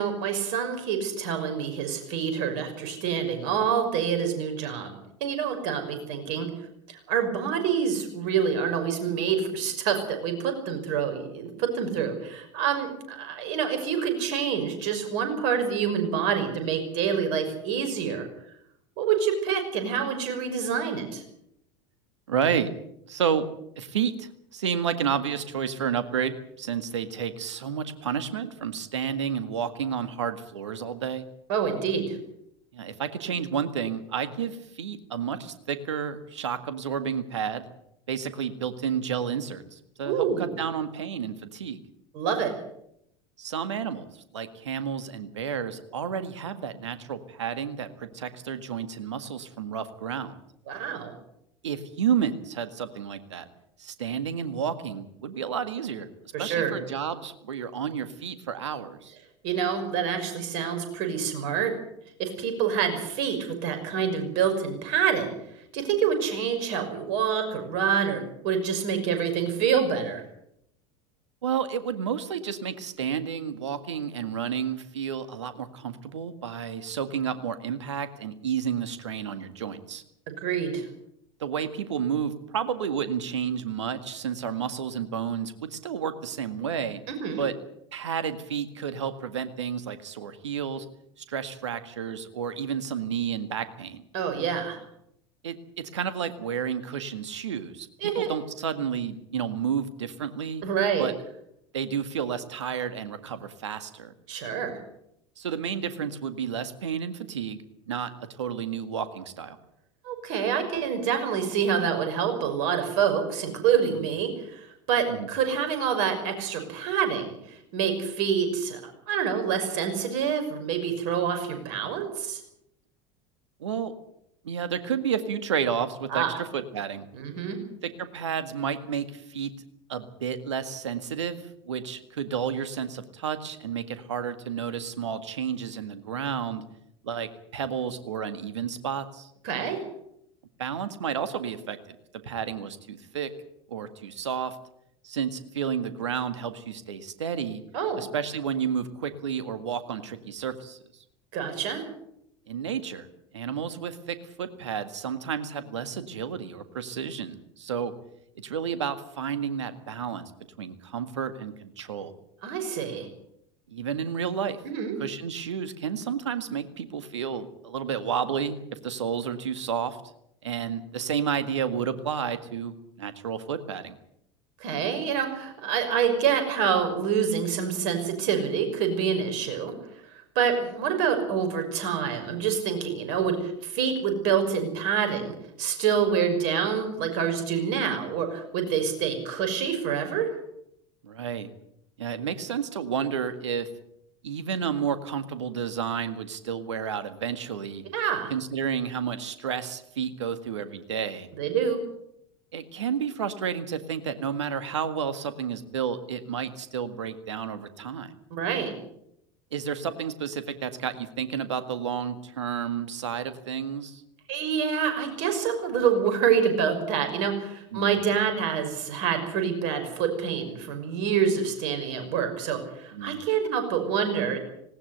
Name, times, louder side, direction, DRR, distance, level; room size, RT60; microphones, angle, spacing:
voice 1, 0.0-4.9 5.2-6.5 6.9-18.3 19.0-21.2 31.5-32.2 40.0-40.6 42.1-42.5 50.7-51.1 56.3-56.8 59.4-61.7 62.2-65.3 65.7-70.2 80.3-80.9 87.1-87.5 94.1-94.8 98.0-98.3 100.6-101.1 104.3-104.8 110.0-118.8 119.1-122.4 126.1-126.4 127.1-127.6 139.4-139.8 147.7-148.0 151.3-151.8 162.4-163.1 164.6-165.0 174.6-179.7 180.1-190.3 197.9-198.3 201.4-201.8 208.3-208.7 214.3-224.4, right 7 dB, 55° right, 6 dB, 5.8 m, -27 dB
voice 2, 22.3-22.7 23.1-23.5 23.8-31.3 32.7-37.6 38.1-41.8 43.4-44.1 44.3-50.4 51.6-53.5 53.8-56.1 56.4-59.2 71.4-80.0 81.4-87.0 87.4-87.5 87.9-90.9 91.3-94.0 95.4-100.6 101.0-101.1 101.7-104.1 105.4-107.6 107.9-108.1 108.4-109.6 113.9-114.1 115.1-115.3 123.6-123.9 124.4-127.1 127.8-129.5 129.9-136.6 137.0-139.3 140.6-142.0 142.2-143.3 143.7-144.6 145.0-147.6 148.0-150.8 152.5-153.1 153.3-157.9 158.4-160.3 160.6-162.1 163.7-164.6 165.0-170.0 170.4-174.0 191.0-191.5 192.0-193.7 194.2-197.8 198.3-201.3 202.5-208.2 209.5-214.0 217.7-217.9 222.9-223.2, right 8 dB, 75° right, 11 dB, 1.9 m, -31 dB
19.5 x 18.5 x 8.0 m, 0.76 s
figure-of-eight pair, 75°, 15 cm